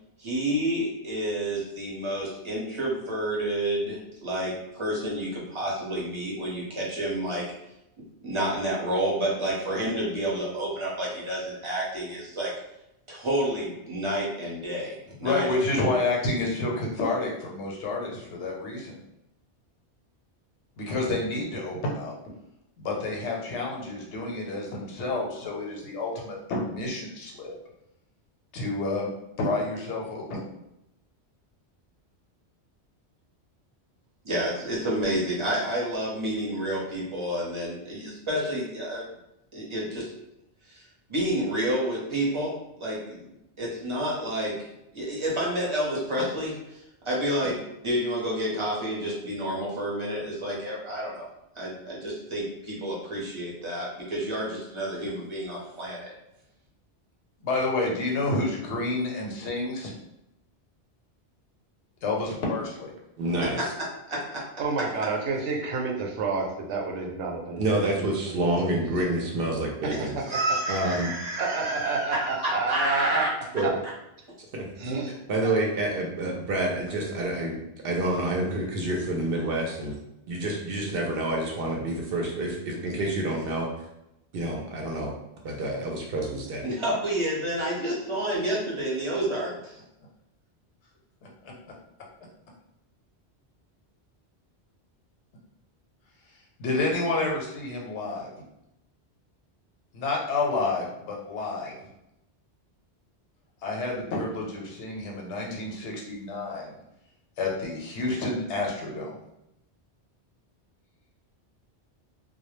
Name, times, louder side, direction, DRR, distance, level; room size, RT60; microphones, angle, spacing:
voice 1, 0.2-7.5 8.2-12.5 13.1-15.6 34.2-39.0 39.5-40.1 40.7-40.8 41.1-43.2 43.6-44.5 44.9-46.8 47.0-47.6 47.8-51.3 51.6-56.1 63.4-63.6 64.1-64.4 70.3-73.3 86.6-89.8, right 1 dB, 30° right, -5 dB, 0.7 m, -29 dB
voice 2, 15.2-19.0 20.8-22.1 22.8-27.5 28.5-29.1 29.4-30.4 57.4-59.9 62.0-62.9 91.4-91.5 96.6-98.3 99.9-101.7 103.6-106.8 107.4-109.2, left 2 dB, 80° left, -1 dB, 1.0 m, -29 dB
voice 3, 63.2-63.6 67.6-70.2 70.7-71.1 73.5-73.7 74.5-74.7 75.3-77.6 77.8-79.9 80.3-83.7 84.3-85.1 85.4-86.6, right 1 dB, 65° right, -1 dB, 0.7 m, -28 dB
voice 4, 64.6-68.5 69.0-69.1 71.4-73.2 73.6-73.7 74.8-75.1 75.4-75.5, right 4 dB, 90° right, 1 dB, 0.9 m, -29 dB
2.2 x 2.0 x 3.0 m, 0.86 s
omnidirectional pair, 1.1 m